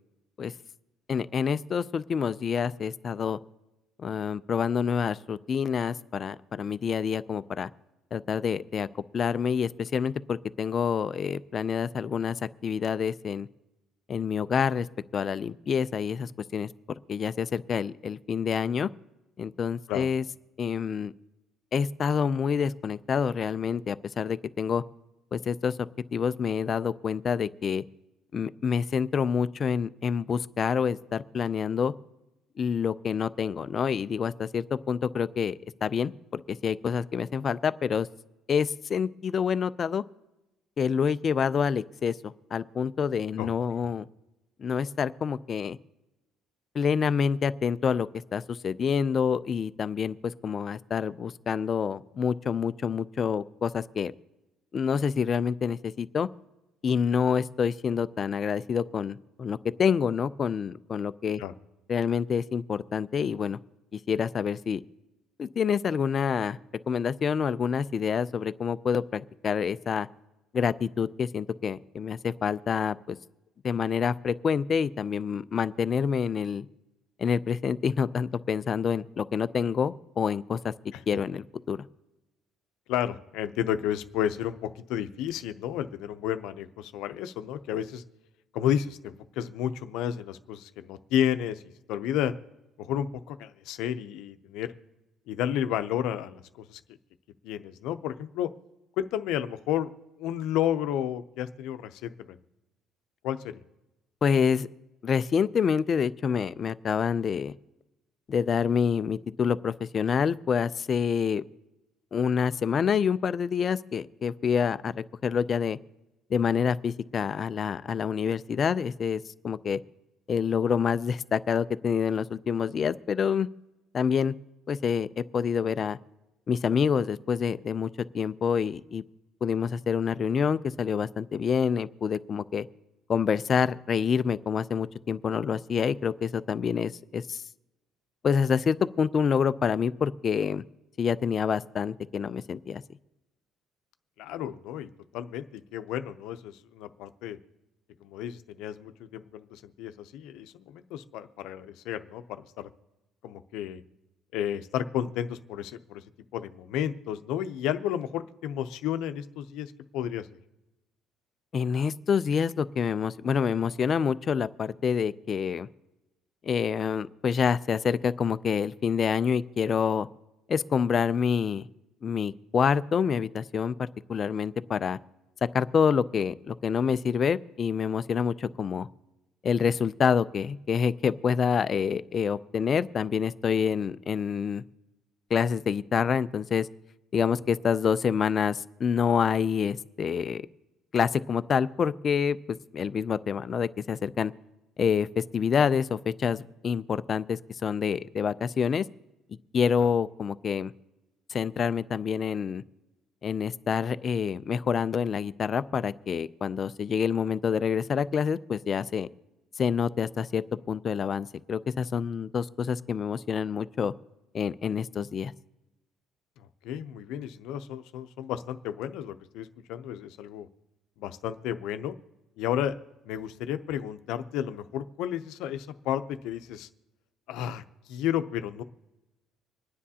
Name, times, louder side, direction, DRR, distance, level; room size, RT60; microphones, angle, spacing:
voice 1, 1.1-3.4 4.0-7.7 8.1-8.9 9.1-13.5 14.1-14.9 15.1-18.9 19.4-20.2 20.6-21.1 21.7-24.8 25.3-25.8 26.1-27.8 28.3-31.9 32.6-38.1 38.5-40.0 40.8-44.0 44.6-45.8 46.7-54.1 54.7-56.3 56.8-61.4 61.9-63.6 63.9-64.8 65.4-66.6 66.9-70.1 70.5-73.2 73.6-76.7 77.2-80.7 81.1-81.9 104.2-104.7 105.0-107.5 108.3-111.4 112.1-115.8 116.3-119.8 120.3-123.5 123.9-124.3 124.7-126.0 126.5-127.9 128.1-129.0 129.4-132.7 133.1-137.4 138.2-140.6 141.0-142.8 161.5-165.7 166.4-170.1 170.5-171.7 172.0-175.0 175.5-178.9 179.4-184.6 185.3-186.7 187.1-190.4 190.9-192.4 192.7-194.3 194.8-198.8 199.5-200.7 201.3-202.6 203.2-209.1 209.6-213.9 214.3-215.3, left 7 dB, 35° left, 14 dB, 0.3 m, -27 dB
voice 2, 82.9-88.0 88.5-92.3 92.8-94.7 95.3-96.8 97.4-98.5 99.0-99.9 100.2-102.4 103.2-103.6 144.2-147.4 148.0-152.7 153.2-153.8 154.3-156.0 156.3-160.3 199.8-199.9 216.6-220.5 221.0-222.0 222.4-222.7 223.1-226.7 227.3-227.6 227.9-228.6, left 10 dB, 85° left, 10 dB, 0.6 m, -32 dB
25.5 x 9.8 x 2.8 m, 0.99 s
cardioid pair, 145°, 0 cm